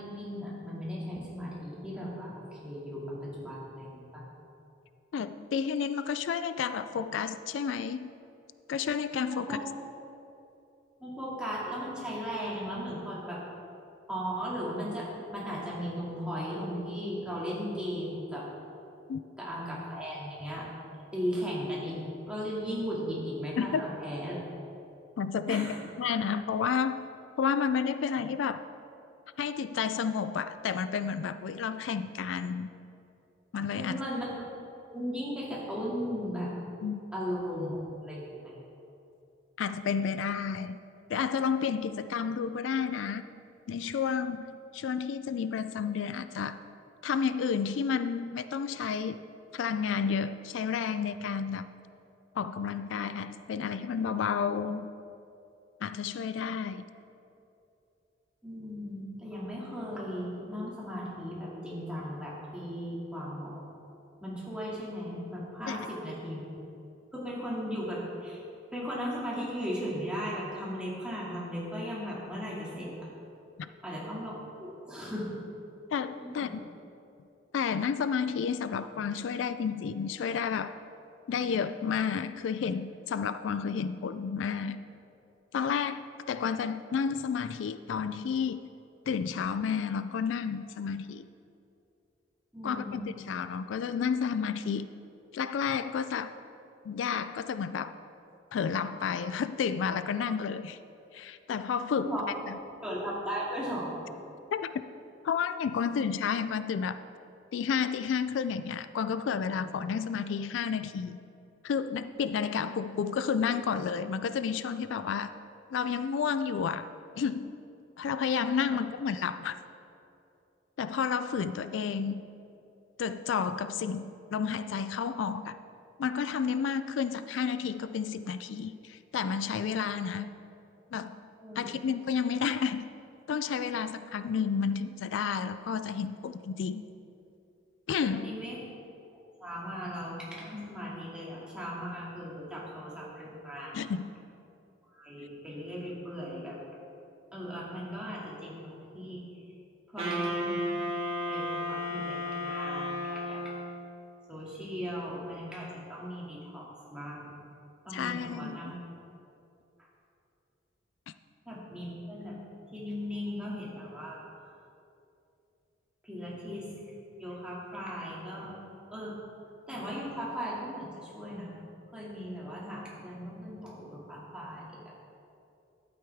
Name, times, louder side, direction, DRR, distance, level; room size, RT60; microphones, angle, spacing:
voice 1, 0.0-4.2 9.3-9.6 11.0-13.4 14.1-18.5 19.4-20.7 21.1-24.3 25.5-25.8 33.7-34.3 34.9-36.5 37.1-38.6 58.4-63.6 64.2-66.4 67.1-68.4 68.7-72.9 73.8-75.3 76.2-76.5 92.5-93.0 101.9-102.2 102.8-103.9 118.6-118.8 131.4-131.7 138.1-138.6 139.4-143.8 144.9-146.6 147.3-149.2 149.9-150.6 151.3-153.5 154.3-157.3 157.8-158.8 161.5-162.3 162.7-164.5 166.0-166.9 167.2-168.6 168.9-169.2 169.7-171.5 171.9-174.8, equal, 5° right, -7 dB, 2.3 m, -37 dB
voice 2, 5.1-8.1 8.7-9.6 19.1-19.2 23.6-23.8 25.2-27.0 27.4-28.6 29.4-32.7 33.5-34.0 36.8-37.0 39.6-40.8 41.1-43.2 43.7-46.6 47.0-49.2 49.5-51.7 52.4-54.9 55.8-56.8 65.7-65.9 73.6-73.7 75.9-76.6 77.5-80.8 81.3-84.8 85.5-88.7 89.1-91.2 92.6-93.0 93.3-94.9 95.3-96.3 96.9-97.9 98.5-100.8 101.1-102.2 102.5-102.6 104.5-104.7 105.2-107.0 107.5-111.2 111.6-115.3 115.7-116.9 117.2-117.5 118.0-119.6 120.8-122.2 123.0-125.6 126.0-130.3 130.9-131.2 131.6-132.9 133.3-136.8 137.9-138.3 143.7-144.1 157.9-158.6, left 6 dB, 85° left, 12 dB, 0.3 m, -31 dB
Wind instrument woodwind instrument, 150.0-153.8, left 1 dB, 35° right, 2.1 m, -33 dB
12.0 x 9.0 x 3.5 m, 2.7 s
head